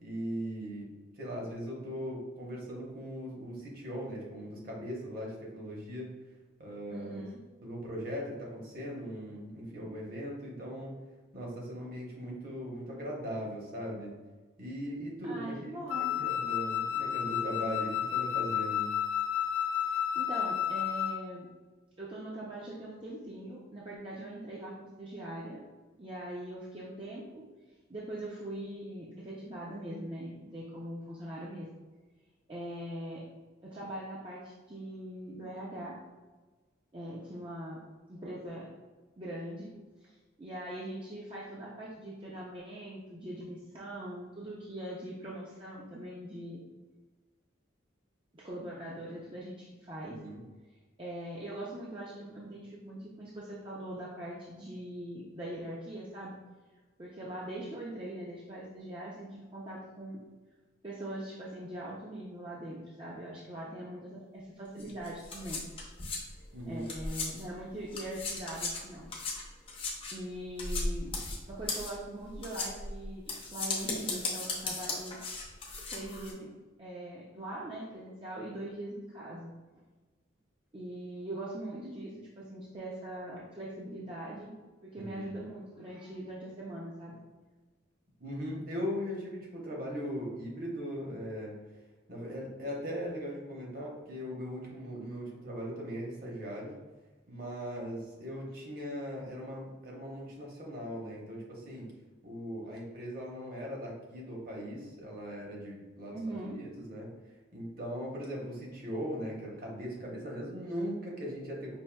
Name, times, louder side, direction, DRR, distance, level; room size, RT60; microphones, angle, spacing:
voice 1, 0.0-0.9 1.2-6.1 6.6-7.2 7.6-10.9 11.3-14.1 14.6-18.9 50.1-50.4 66.5-66.9 85.0-85.3 88.2-91.6 92.1-96.7 97.3-101.9 102.2-106.1 106.6-107.1 107.5-111.8, equal, 45° right, -2 dB, 0.9 m, -39 dB
voice 2, 6.9-7.4 15.2-16.1 19.9-21.5 22.0-25.6 26.0-27.4 27.9-31.7 32.5-33.2 33.6-36.0 36.9-37.8 38.1-38.7 39.2-39.7 40.0-40.1 40.4-46.6 48.3-50.2 51.0-56.4 57.0-60.2 60.8-65.6 66.7-69.1 70.1-71.1 71.5-75.2 75.9-76.5 76.8-79.5 80.7-84.5 84.8-87.2 106.1-106.6, right 1 dB, 25° right, -6 dB, 0.4 m, -41 dB
Wind instrument woodwind instrument, 15.9-21.2, left 9 dB, 85° left, 0.4 m, -31 dB
sound 1, 64.8-67.6 67.9-76.3, left 3 dB, 25° left, 0.6 m, -37 dB
5.3 x 2.6 x 2.2 m, 1.3 s
head